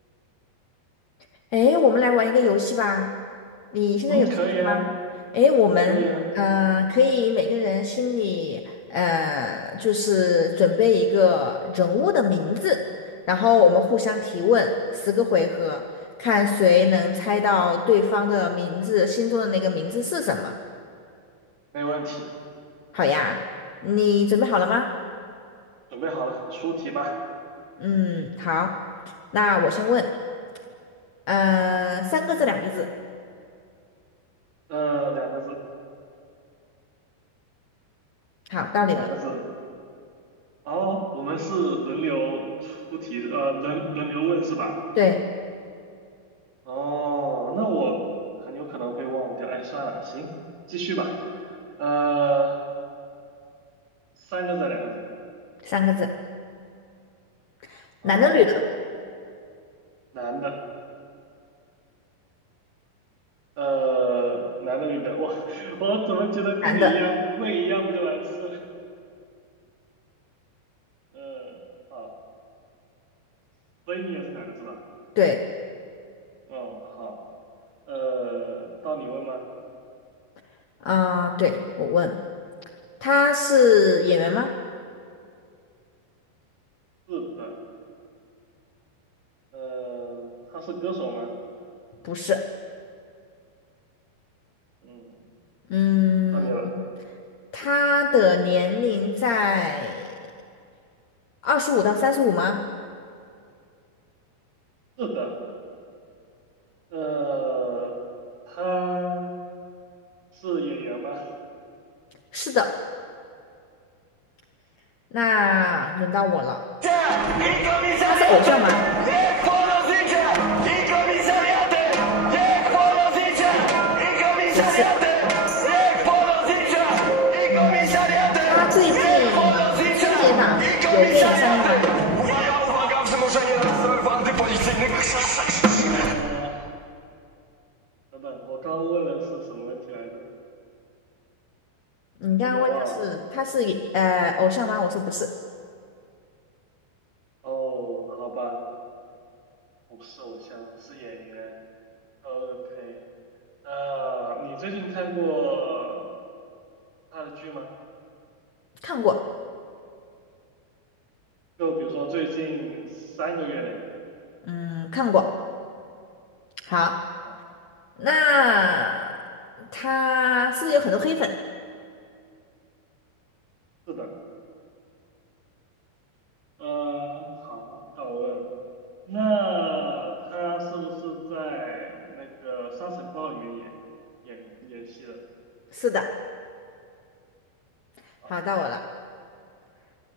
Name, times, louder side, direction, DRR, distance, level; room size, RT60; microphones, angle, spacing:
voice 1, 1.5-3.1 3.7-4.3 4.6-4.8 5.3-6.0 6.3-12.8 13.3-15.8 16.2-20.5 22.9-23.4 23.8-24.9 27.8-28.7 29.3-30.1 31.3-32.9 38.5-39.1 45.0-45.2 55.6-56.1 57.7-58.5 66.6-66.9 75.2-75.4 80.8-82.2 83.0-84.5 92.0-92.4 95.7-96.5 97.5-100.1 101.4-102.6 112.3-112.7 115.1-116.6 118.0-118.9 124.5-124.9 127.5-131.9 142.2-142.7 143.0-145.3 158.8-159.2 164.5-165.3 166.7-167.0 168.0-169.1 169.7-171.3 185.7-186.1 188.3-188.8, left 6 dB, 90° left, 5 dB, 1.5 m, -21 dB
voice 2, 4.1-4.9 5.9-6.2 21.7-22.2 25.9-27.2 34.7-35.6 38.9-39.5 40.7-44.8 46.7-48.0 48.4-50.3 50.7-52.6 54.2-55.0 58.0-58.5 60.1-60.6 63.6-68.6 71.1-71.6 71.9-72.1 73.9-74.8 76.5-77.2 77.9-79.4 87.1-87.5 89.5-91.3 94.8-95.2 96.3-96.7 105.0-105.4 106.9-108.0 108.5-109.3 110.4-111.3 117.8-118.1 121.0-121.7 123.4-124.0 126.7-126.9 127.6-127.7 133.6-134.1 135.8-136.7 138.1-140.2 142.4-143.0 147.4-148.6 149.9-151.5 152.2-153.0 153.6-156.1 157.1-157.7 161.6-163.8 167.2-167.3 173.9-174.1 176.6-178.5 179.1-183.7 184.3-185.2 188.2-188.4, right 3 dB, 70° right, 1 dB, 5.3 m, -29 dB
sound 1, 116.8-136.1, right 4 dB, 35° right, 2.4 m, -21 dB
25.5 x 24.5 x 9.4 m, 2.4 s
omnidirectional pair, 4.9 m